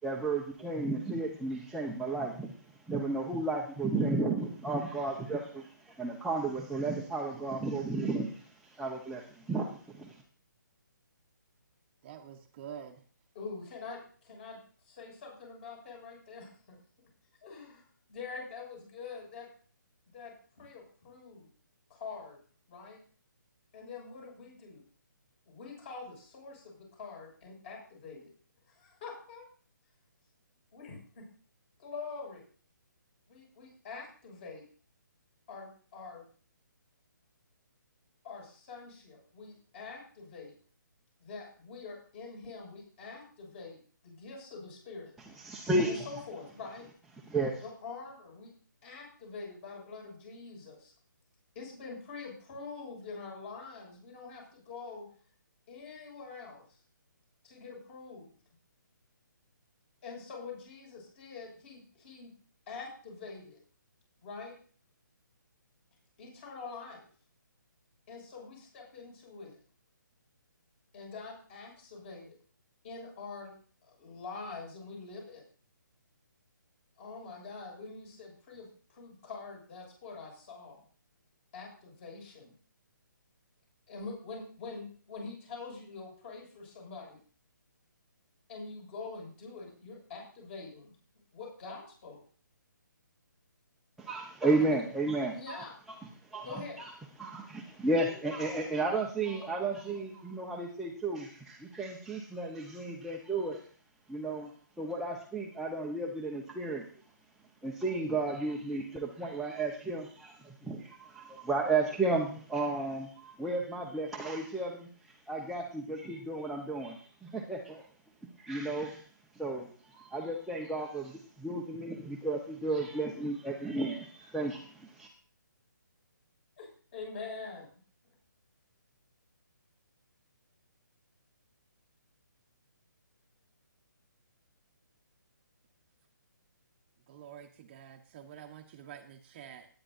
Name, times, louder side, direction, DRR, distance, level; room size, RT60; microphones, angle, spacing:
voice 1, 0.0-2.5 2.9-10.2 45.4-46.0 47.3-47.6 94.0-95.6 96.3-96.9 97.2-103.6 104.1-104.5 104.8-106.8 107.6-114.9 115.3-117.9 118.2-119.0 119.4-125.1, right 2 dB, ahead, -3 dB, 1.0 m, -33 dB
voice 2, 12.0-13.0 137.1-139.7, right 9 dB, 30° right, 4 dB, 1.1 m, -47 dB
voice 3, 13.3-14.6 14.8-16.8 17.4-17.8 18.1-19.5 20.1-21.5 21.9-22.4 22.7-23.0 23.7-24.8 25.5-28.3 28.8-29.5 30.7-31.3 31.8-32.4 33.3-34.6 35.5-36.2 38.2-40.5 41.2-43.8 44.0-45.1 45.8-46.9 47.6-48.5 48.8-50.9 51.6-55.1 55.7-56.6 57.4-58.3 60.0-62.3 62.7-63.6 64.2-64.5 66.2-67.1 68.1-69.6 70.9-72.3 72.8-73.5 73.8-75.4 77.0-80.8 81.5-82.5 83.9-87.2 88.5-90.9 91.3-92.2 94.5-94.8 95.3-95.7 96.4-96.8 126.6-127.7, left 4 dB, 35° left, 0 dB, 6.9 m, -45 dB
18.5 x 9.8 x 2.7 m, 0.43 s
hypercardioid pair, 150°, 11 cm